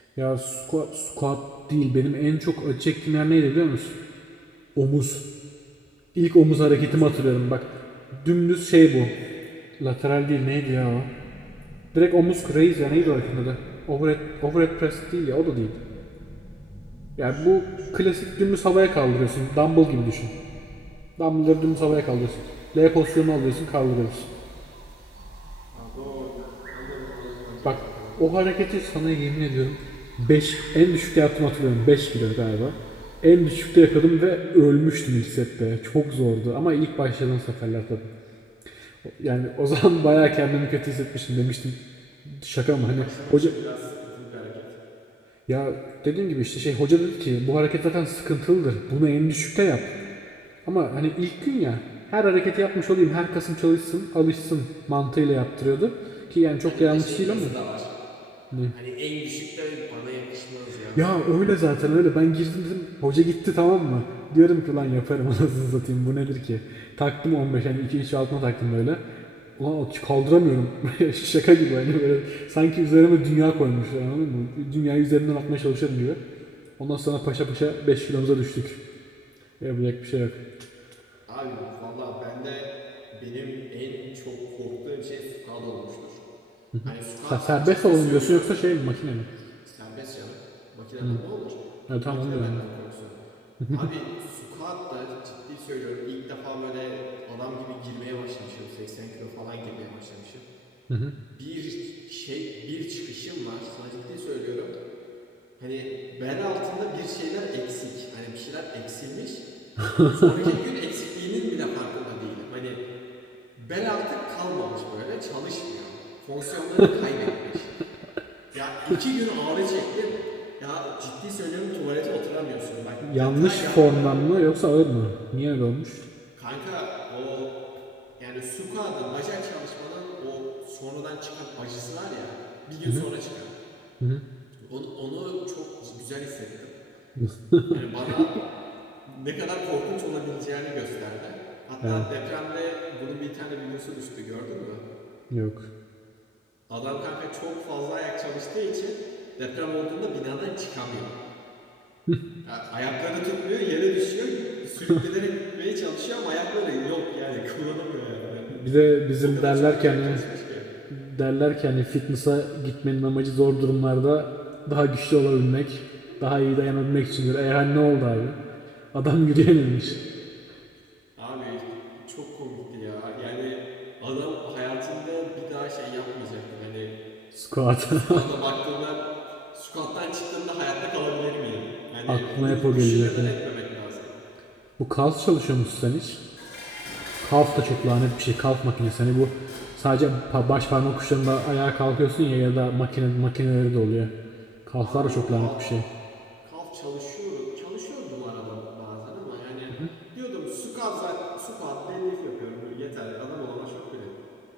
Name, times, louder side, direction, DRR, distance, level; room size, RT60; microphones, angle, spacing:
voice 1, 0.2-1.4 1.7-3.9 4.8-5.2 6.1-7.8 8.1-9.1 9.8-11.1 11.9-13.6 13.9-15.7 17.2-17.7 17.9-20.3 21.2-22.4 22.7-24.3 27.6-27.8 28.2-29.8 30.2-32.7 33.2-38.0 38.7-38.9 39.2-41.8 42.3-43.5 45.5-49.9 50.7-51.8 52.1-57.5 58.5-58.7 60.7-69.3 69.6-76.2 76.8-78.8 79.6-80.4 86.7-86.9 87.3-89.3 91.0-91.2 91.9-92.6 93.7-93.8 100.9-101.1 109.8-110.6 116.5-116.9 118.5-119.0 123.0-126.0 132.9-133.0 134.0-134.2 137.2-137.8 138.2-138.3 141.8-142.0 145.3-145.5 152.1-152.2 154.9-155.0 158.5-160.2 160.9-164.3 164.7-165.8 166.2-168.4 168.7-169.9 177.3-178.2 182.1-183.3 184.8-186.2 187.2-194.1 194.7-195.8 199.8-199.9, right 2 dB, 20° right, 3 dB, 0.4 m, -22 dB
voice 2, 6.7-7.2 9.0-9.1 12.8-13.4 17.3-17.5 17.9-18.0 21.6-21.9 25.7-26.4 26.7-28.4 42.8-44.7 56.6-57.9 58.7-61.3 81.3-82.7 83.2-86.2 86.8-88.5 89.7-90.4 90.7-91.6 91.9-93.2 93.7-100.4 101.4-104.8 105.6-109.4 110.2-112.9 113.6-117.9 118.5-120.2 120.6-124.1 126.4-127.5 128.2-132.4 132.7-133.5 134.6-136.7 137.7-138.3 139.1-141.4 141.7-144.8 146.7-149.0 149.4-151.1 152.4-158.8 159.2-160.2 160.5-160.7 161.5-161.6 166.1-166.2 167.0-167.3 169.0-169.1 169.3-169.5 169.8-170.1 171.2-173.6 174.0-177.0 177.8-184.1 187.5-187.8 194.8-195.6 196.4-199.7 200.1-204.1, equal, 55° right, -2 dB, 2.7 m, -32 dB
sound 1, 10.2-20.9, equal, 25° left, 1.3 m, -43 dB
sound 2, 21.4-34.1, right 2 dB, 85° right, 1.8 m, -42 dB
Dishes pots and pans, 186.4-191.7 192.0-192.1, left 1 dB, 75° left, 3.7 m, -40 dB
24.5 x 21.5 x 2.2 m, 2.9 s
head